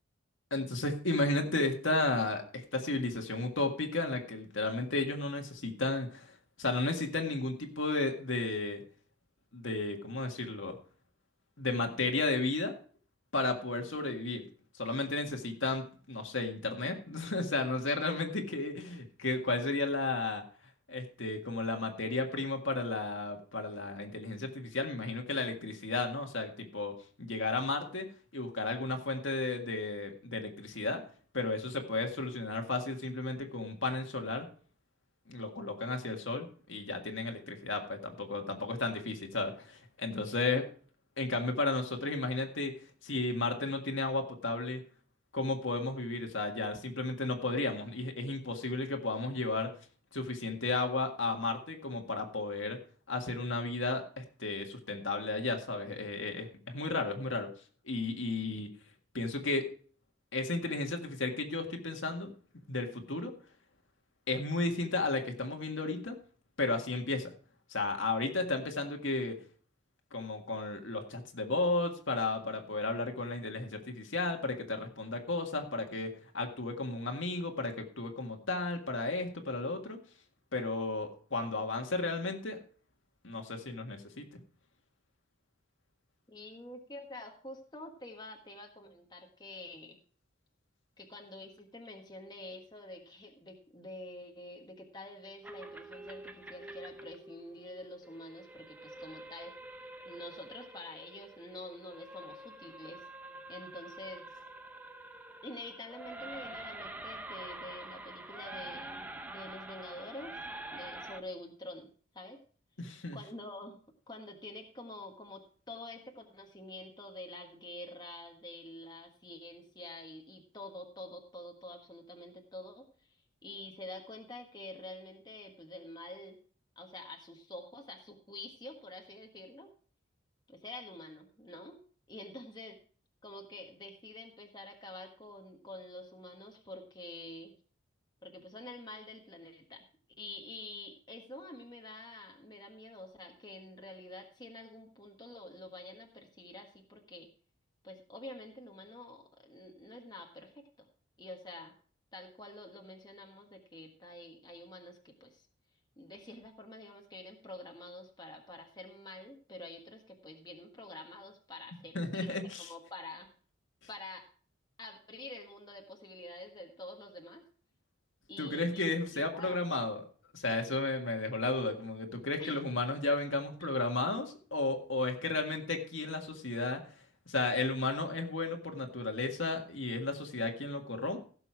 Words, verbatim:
Entonces, imagínate esta, esta civilización utópica en la que literalmente ellos no necesitan, o sea, no necesitan ningún tipo de, de, de, ¿cómo decirlo? De materia de vida para poder sobrevivir. Solamente necesitan, no sé, internet. O sea, no sé realmente qué, qué- cuál sería la, este, como la materia prima para la, para la inteligencia artificial. Me imagino que la electricidad, ¿no? O sea, tipo, llegar a Marte y buscar alguna fuente de, de, de electricidad. Pero eso se puede solucionar fácil simplemente con un panel solar, lo colocan hacia el sol y ya tienen electricidad, pues tampoco, tampoco es tan difícil, ¿sabes? Entonces, en cambio para nosotros, imagínate si Marte no tiene agua potable, ¿cómo podemos vivir? O sea, ya simplemente no podríamos. Y es imposible que podamos llevar suficiente agua a Marte como para poder hacer una vida este, sustentable allá, ¿sabes? Eh, eh, eh, es muy raro, es muy raro. Y, y pienso que esa inteligencia artificial que yo estoy pensando del futuro, es muy distinta a la que estamos viendo ahorita, pero así empieza. O sea, ahorita está empezando que como con los chats de bots para, para poder hablar con la inteligencia artificial, para que te responda cosas, para que actúe como un amigo, para que actúe como tal, para esto, para lo otro. Pero cuando avance realmente, no sé si nos necesite. Y es que, o sea, justo te iba, te iba a comentar que, que cuando hiciste mención de eso, de que, de, de, de que tal vez la inteligencia artificial quiera prescindir de los humanos, porque pues como tal, nosotros para ellos no, no les somos útiles. Entonces, inevitablemente me viene a la mente de, de la película de, de Los Vengadores, de sobre Ultron, ¿sabes? Cuando, cuando tiene como, como todo este conocimiento de las guerras, de la ciencia y, y todo, todo, todo, todo, absolutamente todo, y se da cuenta que realmente pues el mal, o sea, a sus ojos, a su juicio, por así decirlo, pues era el humano, ¿no? Y entonces como que decide empezar a acabar con, con los humanos porque, porque pues son el mal del planeta. Y, y eso a mí me da, me da miedo, o sea, que en realidad si en algún punto lo, lo vayan a percibir así porque pues obviamente el humano n- no es nada perfecto. Y o sea, tal cual lo, lo mencionamos de que hay, hay humanos que pues de cierta forma digamos que vienen programados para, para hacer mal, pero hay otros que pues vienen programados para hacer bien, o sea, como para, para abrir el mundo de posibilidades de todos los demás. ¿Tú crees Y, que y, y sea wow. programado? O sea, eso me, me dejó la duda, como que tú crees que los humanos ya vengamos programados o, o es que realmente aquí en la sociedad, o sea, el humano es bueno por naturaleza y es la sociedad quien lo corrompe.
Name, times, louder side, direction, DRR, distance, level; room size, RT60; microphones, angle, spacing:
voice 1, 0.5-8.8 9.5-10.8 11.6-12.8 13.3-14.5 14.8-20.4 20.9-28.1 28.3-31.0 31.3-34.5 35.3-40.7 41.2-42.7 43.0-44.8 45.3-49.7 50.1-52.8 53.1-57.5 57.9-58.7 59.1-59.7 60.3-62.3 62.7-63.3 64.3-66.2 66.6-67.3 67.7-69.4 70.1-80.0 80.5-82.6 83.2-84.4 112.8-113.2 161.9-162.7 168.4-170.0 170.3-176.8 177.3-181.2, left 3 dB, 80° left, 3 dB, 1.9 m, -33 dB
voice 2, 86.3-90.0 91.0-99.6 100.0-103.0 103.5-104.4 105.4-110.4 110.7-112.4 113.1-113.8 114.1-122.9 123.4-126.4 126.8-129.7 130.5-131.8 132.1-132.8 133.2-137.6 138.2-139.8 140.2-147.3 147.8-150.9 151.2-151.7 152.1-155.4 156.0-163.3 163.9-164.3 164.8-167.4 168.3-168.8 169.1-169.6 172.4-172.6 173.6-173.7, left 2 dB, 20° left, 2 dB, 1.4 m, -47 dB
sound 1, 95.4-111.2, right 2 dB, 10° right, 0.8 m, -47 dB
16.0 x 6.9 x 4.6 m, 0.43 s
head